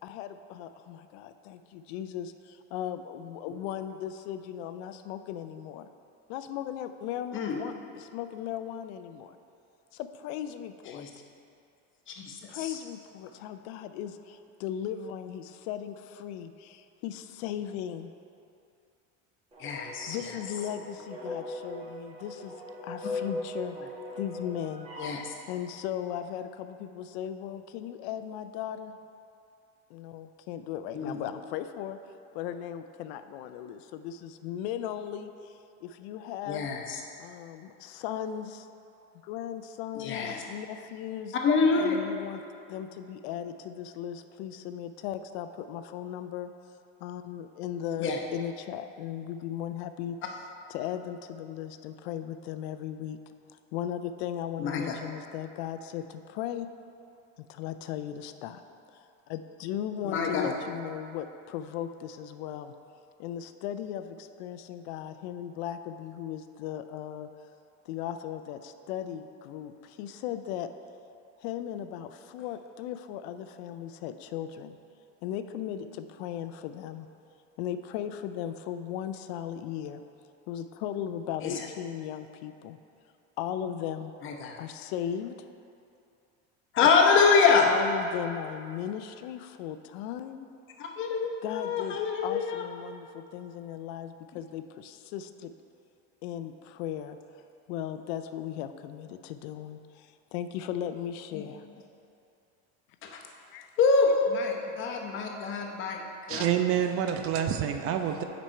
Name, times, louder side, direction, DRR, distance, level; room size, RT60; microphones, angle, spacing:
voice 1, 0.0-5.9 6.3-9.4 9.9-11.0 12.5-18.1 20.1-22.5 22.8-23.8 24.2-29.0 29.9-32.0 32.3-36.7 37.2-38.7 39.2-41.4 41.8-42.4 42.7-46.5 47.0-50.2 50.7-53.2 53.5-56.7 57.4-58.6 58.9-62.7 63.2-67.3 67.8-70.7 71.4-74.8 75.2-77.1 77.6-80.0 80.5-82.8 83.4-84.1 84.6-85.5 87.6-90.5 91.4-92.0 92.2-95.5 96.2-101.7 103.5-103.7, left 10 dB, 85° left, 10 dB, 0.5 m, -37 dB
voice 2, 12.1-12.8 19.6-20.2 25.0-25.3 30.9-31.2 36.5-36.8 40.0-40.4 41.4-41.9 48.0-48.2 54.6-54.9 60.0-60.5 81.4-81.7 84.2-84.6 86.7-87.7 90.8-92.6 101.3-101.5 103.0-103.2 103.8-106.0 106.3-106.4, left 5 dB, 40° left, 1 dB, 0.9 m, -25 dB
sound 1, 19.5-25.2, left 2 dB, 20° right, 1.3 m, -39 dB
voice 3, 106.3-108.2, right 9 dB, 45° right, 6 dB, 0.5 m, -27 dB
7.4 x 5.2 x 4.4 m, 2.6 s
cardioid pair, 140°, 32 cm